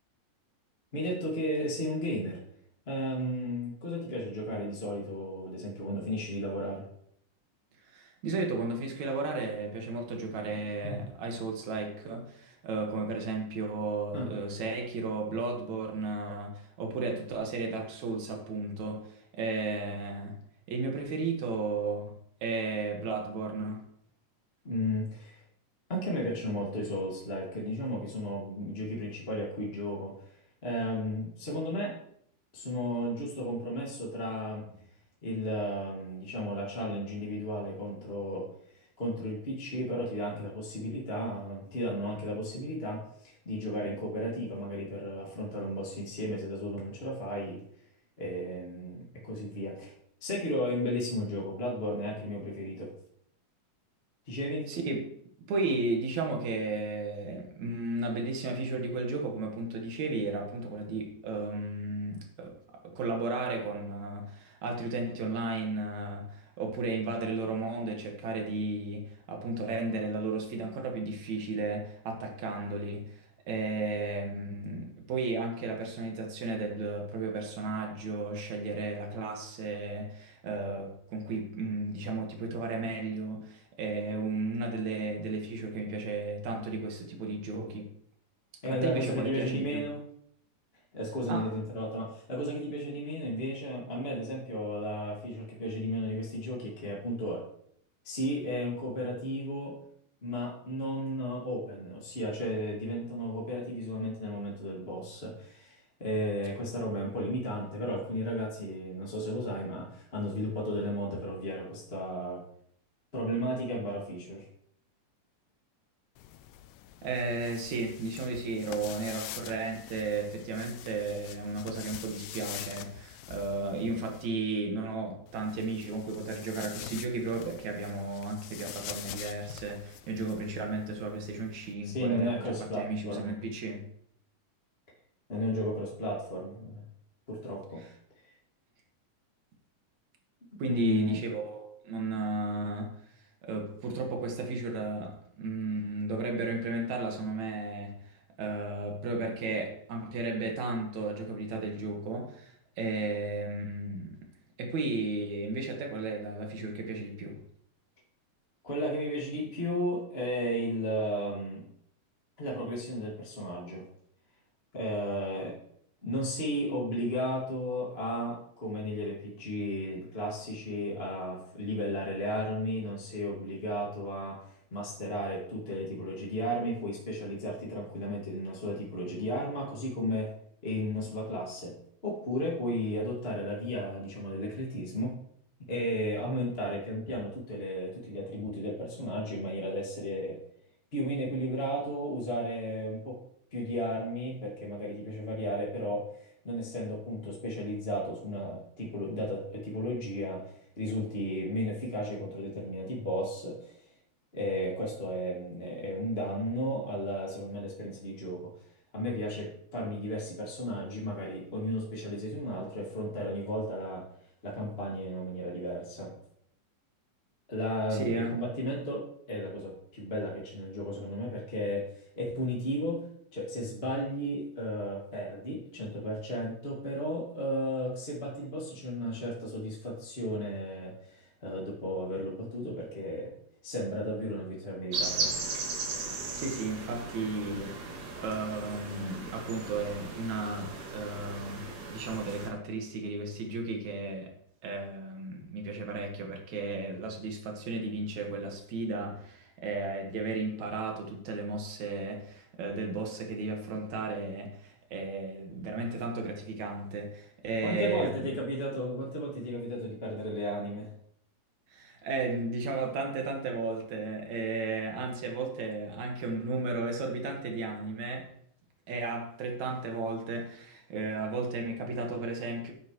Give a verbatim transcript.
Mi hai detto che sei un gamer. Ehm, cosa ti piace giocare di solito, ad esempio, quando finisci di lavorare? Di solito quando finisco di lavorare piace molto giocare ai Souls-like, eh, come per esempio eh, Ah, Sekiro, Bloodborne, eh, oppure a tutta la serie Dark Souls appunto. Eh, E il mio preferito è Bloodborne. mm, anche a me piacciono molto i Souls-like, diciamo che sono i giochi principali a cui gioco. Ehm, secondo me sono un giusto compromesso tra il, ehm, diciamo, la challenge individuale contro, contro il P C, però ti dà anche la possibilità, ti danno anche la possibilità di giocare in cooperativa, magari per affrontare un boss insieme se da solo non ce la fai, ehm, e così via. Sekiro è un bellissimo gioco, Bloodborne è anche il mio preferito. Dicevi? Sì, poi diciamo che mh, una bellissima feature di quel gioco, come appunto dicevi, era appunto quella di ehm, eh, collaborare con eh, altri utenti online, eh, oppure invadere il loro mondo e cercare di appunto rendere la loro sfida ancora più difficile attaccandoli. Ehm, poi anche la personalizzazione del proprio personaggio, scegliere la classe eh, con cui mh, diciamo ti puoi trovare meglio è una delle, delle feature che mi piace tanto di questo tipo di giochi. A E te la invece cosa che ti quale piace piace di di più? meno? Eh, scusami che ti ho Ah, interrotto, ma la cosa che ti piace di meno invece, a me ad esempio la feature che piace di meno di questi giochi è che appunto sì, è un cooperativo, ma non open, ossia cioè diventano cooperativi solamente nel momento del boss. Eh, questa roba è un po' limitante, però alcuni ragazzi, non so se lo sai, ma hanno sviluppato delle mode per ovviare a questa problematica barra feature. eh, sì, diciamo di sì, ero, ne ero al corrente, effettivamente è una cosa che un po' dispiace. Eh, io infatti non ho tanti amici con cui poter giocare a questi giochi proprio perché abbiamo anche piattaforme diverse. Io gioco principalmente sulla PlayStation Sì, non cinque, è maggior parte dei miei amici usano il cross-platform, P C. non è un gioco cross-platform, eh, purtroppo. Quindi Mm, dicevo, non, eh, purtroppo questa feature mh, dovrebbero implementarla secondo me eh, proprio perché amplierebbe tanto la giocabilità del gioco. E, e poi invece a te qual è la, la feature che piace di più? Quella che mi piace di più è il, ehm, la progressione del personaggio. Eh, non sei obbligato a, come negli R P G classici, a f- livellare le armi, non sei obbligato a masterare tutte le tipologie di armi, puoi specializzarti tranquillamente in una sola tipologia di arma, così come in una sola classe. Oppure puoi adottare la via, diciamo, dell'ecletismo e aumentare pian piano tutte le- tutti gli attributi del personaggio in maniera da essere più o meno equilibrato, usare un po' più di armi perché magari ti piace variare, però non essendo appunto specializzato su una tipolo- data tipologia, risulti meno efficace contro determinati boss. E questo è, è un danno alla, secondo me, all'esperienza di gioco. A me piace farmi diversi personaggi, magari ognuno specializzato in un altro, e affrontare ogni volta la, la campagna in una maniera diversa. La- Sì, il eh. combattimento è la cosa più bella che c'è nel gioco, secondo me, perché è punitivo, cioè se sbagli eh, perdi cento per cento, però eh, se batti il boss c'è una certa soddisfazione eh, dopo averlo battuto perché sembra davvero una vittoria meritata. Sì, sì, infatti ehm, appunto è una ehm, diciamo delle caratteristiche di questi giochi che ehm, mi piace parecchio perché la soddisfazione di vincere quella sfida e di aver imparato tutte le mosse eh, del boss che devi affrontare è veramente tanto gratificante. Quante volte ti è E, capitato, quante volte ti è capitato di perdere le anime? eh, diciamo tante tante volte, e anzi a volte anche un numero esorbitante di anime e altrettante volte, eh, a volte mi è capitato per esempio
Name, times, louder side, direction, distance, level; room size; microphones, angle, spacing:
voice 1, 0.9-2.4 2.9-6.9 10.8-11.0 14.1-14.3 24.6-25.4 25.9-32.0 32.5-34.7 35.2-38.5 38.7-47.6 48.2-49.9 50.2-52.9 54.3-54.7 88.6-90.0 90.9-97.4 98.0-99.8 100.2-112.4 113.1-114.5 131.8-133.3 135.3-136.8 137.3-137.8 140.5-141.2 158.6-161.7 162.4-163.8 164.7-165.5 166.0-180.3 180.6-181.7 182.0-185.2 185.7-190.4 190.9-193.2 193.5-203.8 204.3-208.5 208.9-214.1 214.4-216.1 217.5-223.0 223.3-233.3 233.6-235.3 257.6-260.9, equal, 20° left, 1.9 m, -34 dB
voice 2, 7.9-20.4 20.7-22.2 22.4-23.8 54.7-55.1 55.5-62.6 62.8-87.9 88.7-89.8 91.3-91.5 117.0-133.9 140.6-142.9 143.4-148.0 148.4-154.2 154.6-157.4 217.9-218.4 236.0-244.3 244.6-258.3 261.7-268.3 268.9-272.7, right 3 dB, 65° right, 2.9 m, -34 dB
sound 1, 116.2-124.3 125.3-131.7, left 14 dB, 90° left, 2.2 m, -46 dB
sound 2, 234.9-242.5, right 4 dB, 80° right, 3.3 m, -37 dB
10.5 x 9.5 x 3.2 m
omnidirectional pair, 3.7 m